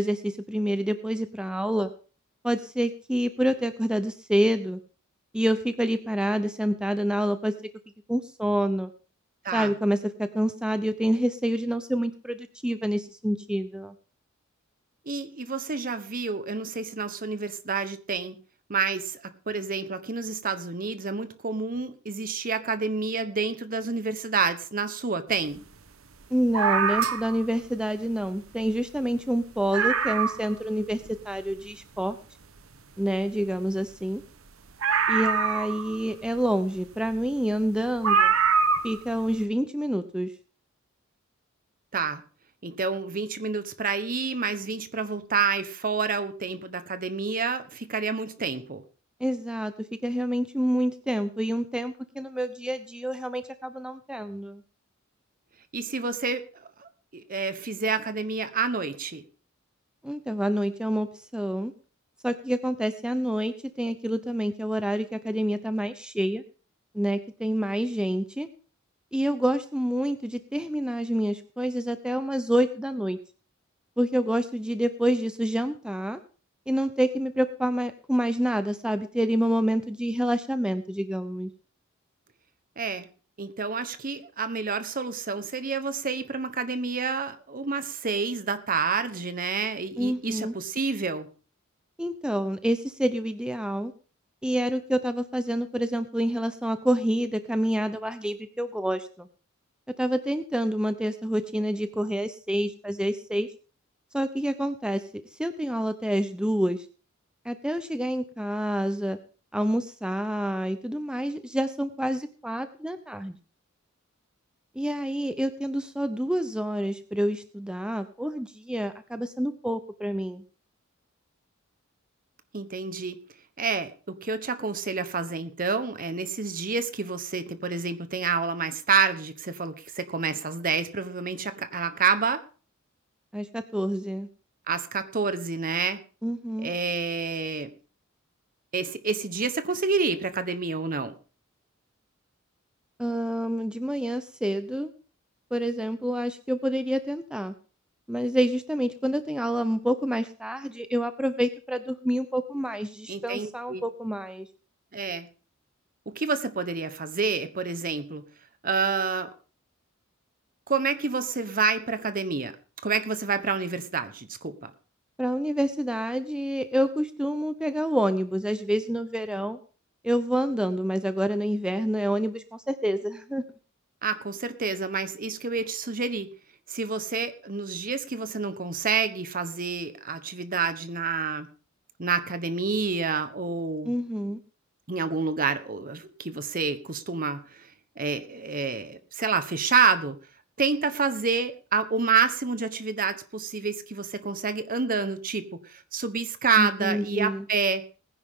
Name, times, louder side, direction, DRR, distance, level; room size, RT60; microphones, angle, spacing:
voice 1, 0.0-1.9 2.4-4.8 5.3-7.5 8.1-8.9 9.5-13.9 26.3-32.2 33.0-34.2 35.1-38.3 38.8-40.3 49.2-49.7 50.0-54.6 60.0-61.1 61.3-61.7 62.2-66.4 66.9-68.5 69.1-73.2 74.0-76.2 76.7-81.5 90.0-90.5 92.0-93.9 94.4-99.3 100.0-103.5 104.1-105.0 105.4-106.8 107.4-109.2 109.5-113.4 114.8-120.4 133.3-134.3 136.2-136.7 143.0-144.9 145.5-147.5 148.1-154.5 165.2-169.6 170.0-173.4 183.8-184.4 196.6-197.4, equal, 5° right, 10 dB, 0.8 m, -27 dB
voice 2, 15.1-18.4 18.7-25.6 41.9-42.2 42.6-48.8 55.7-56.4 56.8-59.2 82.8-83.1 83.4-91.3 122.5-123.2 123.6-132.4 134.7-136.0 136.6-137.7 138.7-141.1 153.1-153.8 154.9-155.3 156.1-158.2 158.6-159.3 160.7-162.5 162.8-164.7 174.0-176.3 176.7-181.5 182.0-183.9 184.9-187.7 188.0-190.2 190.6-197.8, right 5 dB, 45° right, 12 dB, 1.2 m, -28 dB
sound 1, 26.5-27.4 28.5-28.6 29.0-29.1 29.4-29.5 29.7-30.5 31.1-31.2 34.8-36.1 37.2-37.3 38.0-39.0 39.3-39.4, right 6 dB, 80° right, 1.0 m, -23 dB
20.0 x 10.0 x 3.8 m, 0.36 s
head